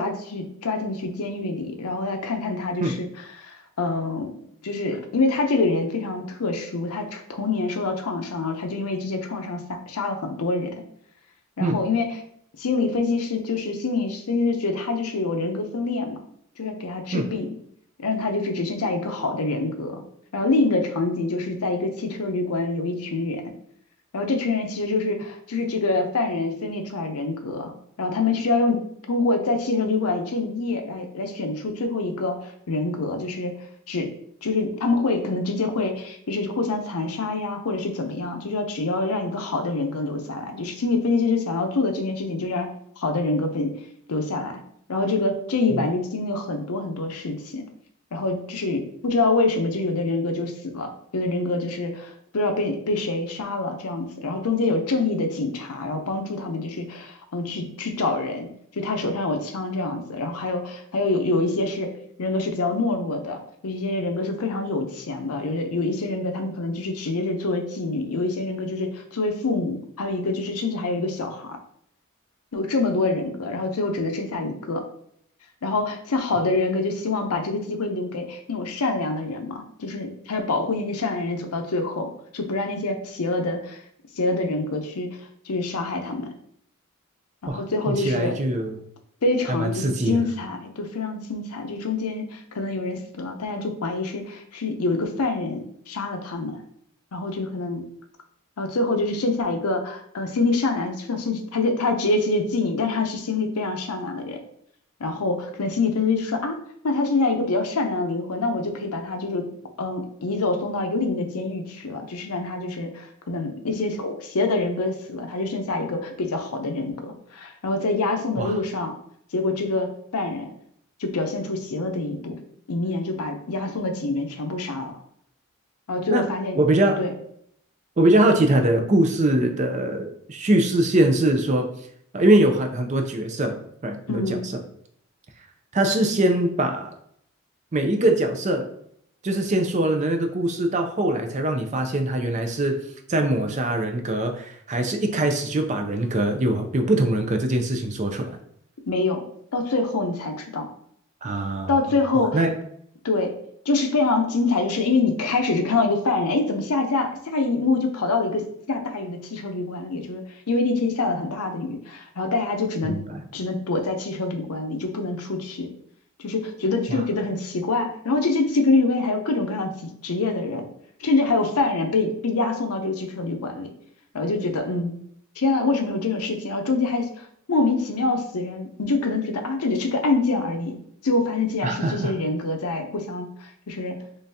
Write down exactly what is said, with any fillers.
抓去抓进去监狱里，然后来看看他就嗯。是，嗯，就是因为他这个人非常特殊，他童年受到创伤，然后他就因为这些创伤杀杀了很多人。然后嗯。因为心理分析师就是心理分析师觉得他就是有人格分裂嘛，就要给他治嗯。病，让他就是只剩下一个好的人格。然后另一个场景就是在一个汽车旅馆里有一群人，然后这群人其实就是就是这个犯人分裂出来人格，然后他们需要用通过在汽车旅馆这一夜来来选出最后一个人格，就是只就是他们会可能之间会就是互相残杀呀，或者是怎么样，就是要只要让一个好的人格留下来，就是心理分析师想要做的这件事情，就让好的人格分留下来。然后这个这一晚就经历了很多很多事情，然后就是不知道为什么就有的人格就死了，有的人格就是不知道被被谁杀了这样子，然后中间有正义的警察，然后帮助他们就是嗯去去找人，就他手上有枪这样子，然后还有还有有有一些是人格是比较懦弱的，有一些人格是非常有钱的，有有一些人格他们可能就是直接是作为妓女，有一些人格就是作为父母，还有一个就是甚至还有一个小孩儿，有这么多人格，然后最后只能剩下一个。然后像好的人格就希望把这个机会留给那种善良的人嘛，就是他要保护那些善良的人走到最后，就不让那些邪恶的邪恶的人格去去杀害他们。然后哇，最后就听起来就是非还蛮常精刺激的。精彩，就非常精彩，就中间可能有人死了，大家就怀疑是是有一个犯人杀了他们，然后就可能，然后最后就是剩下一个呃心地善良，甚至他就他职业其实妓女，但是他是心地非常善良的人，然后可能心理分析就说啊，那他剩下一个比较善良的灵魂，那我就可以把他就是嗯移走送到一个另一个监狱去了，就是让他就是可能那些邪恶的人格死了，他就剩下一个比较好的人格。然后在押送的路哇。上，结果这个犯人就表现出邪恶的一步一面，就把押送的警员全部杀了，然后最后那发现我比较对。我比较好奇他的故事的叙事线是说，呃因为有很很多角色，对，很多角嗯。色，他是先把每一个角色，就是先说了那个故事，到后来才让你发现他原来是在抹杀人格，还是一开始就把人格有有不同人格这件事情说出来？没有，到最后你才知道。到啊，哇，最后，那对，就是非常精彩，就是因为你开始是看到一个犯人，哎，怎么下下下一幕就跑到了一个下大雨的汽车旅馆里，就是因为那天下了很大的雨，然后大家就只能明白。只能躲在汽车旅馆里，就不能出去，就是觉得就觉得哇。很奇怪。然后这些汽车旅馆里还有各种各样职职业的人，甚至还有犯人被被押送到这个汽车旅馆里，然后就觉得嗯，天啊，为什么有这种事情？然后中间还莫名其妙死人，你就可能觉得啊，这只是个案件而已，最后发现竟然是这些人格在互相就是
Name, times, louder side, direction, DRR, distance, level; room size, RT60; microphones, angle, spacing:
voice 1, 0.0-3.0 3.4-4.3 4.6-10.7 11.6-12.1 12.6-16.2 16.6-17.5 18.0-20.0 20.3-23.5 24.1-27.7 28.0-32.4 32.7-33.5 33.9-34.1 34.4-42.7 43.0-43.7 44.1-44.6 44.9-47.7 48.1-58.5 58.8-61.9 62.2-71.6 72.5-74.8 75.6-83.8 84.2-85.2 85.5-86.3 87.4-88.3 89.2-96.6 97.1-97.8 98.6-104.4 105.0-106.6 106.8-109.5 109.8-118.9 119.3-120.5 121.0-122.4 122.7-125.0 125.9-126.6 127.0-127.1 134.1-134.5 148.9-149.2 149.5-150.7 151.7-152.4 153.0-153.3 153.7-160.2 160.5-163.0 163.3-165.7 166.2-170.7 171.0-173.7 174.1-174.9 175.4-177.1 177.5-180.8 181.0-183.3 183.7-184.0, left 3 dB, 90° left, 5 dB, 0.6 m, -25 dB
voice 2, 87.9-88.8 89.5-90.2 118.4-118.6 126.1-126.2 126.6-127.0 128.0-131.7 132.1-134.4 135.7-136.9 137.7-138.7 139.2-148.3 151.2-151.8 152.1-152.6 162.8-163.2 166.9-167.0 181.6-182.1, right 1 dB, 30° right, 5 dB, 0.4 m, -22 dB
3.8 x 3.3 x 2.7 m, 0.68 s
head